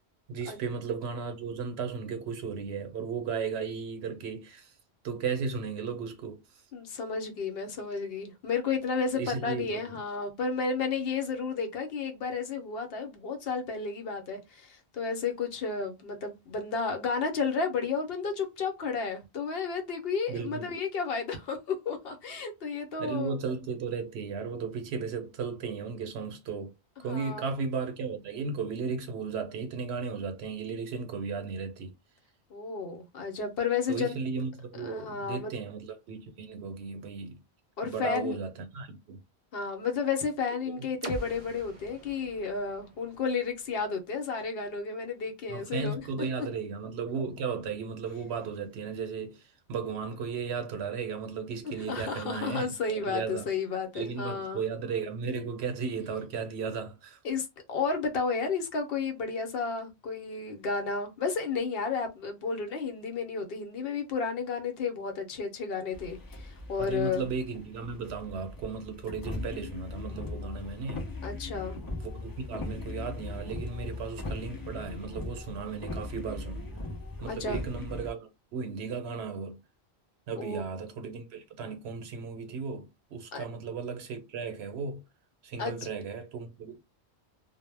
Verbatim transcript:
जिस पे मतलब गाना जो जनता सुन के खुश हो रही है और वो गाएगा ही करके, तो कैसे सुनेंगे लोग उसको। समझ गई, मैं समझ गई। मेरे को इतना वैसे पता इसलिए नहीं है, तो हाँ, पर मैंने मैंने ये जरूर देखा कि एक बार ऐसे हुआ था, बहुत साल पहले की बात है। तो ऐसे कुछ अ, मतलब बंदा गाना चल रहा है बढ़िया और बंदा चुपचाप खड़ा है, तो मैं मैं देखो ये मतलब बिल्कुल। ये क्या फायदा हुआ। तो ये अरे वो तो चलते तो रहते हैं यार, वो तो पीछे से चलते ही हैं उनके सॉन्ग्स तो। क्योंकि हाँ। काफी बार क्या होता है कि इनको भी लिरिक्स भूल जाते हैं, इतने गाने हो जाते हैं ये लिरिक्स इनको भी याद नहीं रहती। ओ अच्छा, पर वैसे तो जन इसलिए मतलब वो हाँ देते मत, हैं मतलब बीच में इनको कि भाई और बड़ा वो फैन, हो जाता है ना इनको। हाँ मतलब वैसे फैन इनके इतने बड़े बड़े होते हैं कि अ, उनको लिरिक्स याद होते हैं सारे गानों के, मैंने देखे हैं हाँ ऐसे फैंस लोग। को तो याद रहेगा, मतलब वो क्या होता है कि मतलब वो बात हो जाती है ना, जैसे भगवान को ये याद थोड़ा रहेगा मतलब किसके लिए क्या करना है हाँ सही कब बात है, ज्यादा। सही बात है, लेकिन भक्त को हाँ। याद रहेगा मेरे को क्या चाहिए था और क्या दिया था। इस और बताओ यार, इसका कोई बढ़िया सा कोई गाना, वैसे नहीं यार आप बोल रहे हो ना हिंदी में नहीं होते, हिंदी में भी पुराने गाने थे, बहुत अच्छे अच्छे गाने थे। और अरे मतलब एक हिंदी का मैं बताऊंगा आपको, मतलब थोड़े दिन पहले सुना था मतलब वो गाना मैंने। अच्छा। वो अभी फिलहाल मेरे को याद नहीं आ रहा, लेकिन मेरे पास उसका लिंक पड़ा है, मतलब वो सुना मैंने काफी बार सुना। मतलब अच्छा। एक नंबर का वो हिंदी का गाना है। और ओ अभी याद है थोड़े दिन पहले, पता नहीं कौन सी मूवी थी वो, उसका अ- मतलब अलग से ट्रैक है वो, सिंगल अच्छा, ट्रैक है तुम।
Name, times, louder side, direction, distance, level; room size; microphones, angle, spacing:
voice 1, 0.3-4.7 5.0-6.4 9.2-9.9 20.3-20.7 23.0-26.7 27.0-31.9 33.9-37.4 37.8-39.2 45.5-49.4 49.7-53.5 53.9-57.2 66.8-71.1 72.1-76.6 77.2-79.5 80.3-85.0 85.4-86.8, right 5 dB, 75° right, 0.9 m, -35 dB
voice 2, 6.7-23.4 27.0-27.5 32.5-34.1 34.8-35.5 37.8-38.4 39.5-46.5 51.9-54.7 55.3-55.5 57.2-67.3 71.2-71.8 77.3-77.6 80.3-80.6 83.3-83.4 85.6-85.7, left 5 dB, 65° left, 0.8 m, -32 dB
sound 1, 41.0-44.9, right 1 dB, 45° right, 0.5 m, -44 dB
sound 2, 65.9-78.1, left 2 dB, 35° left, 0.3 m, -39 dB
2.1 x 2.0 x 3.2 m
omnidirectional pair, 1.1 m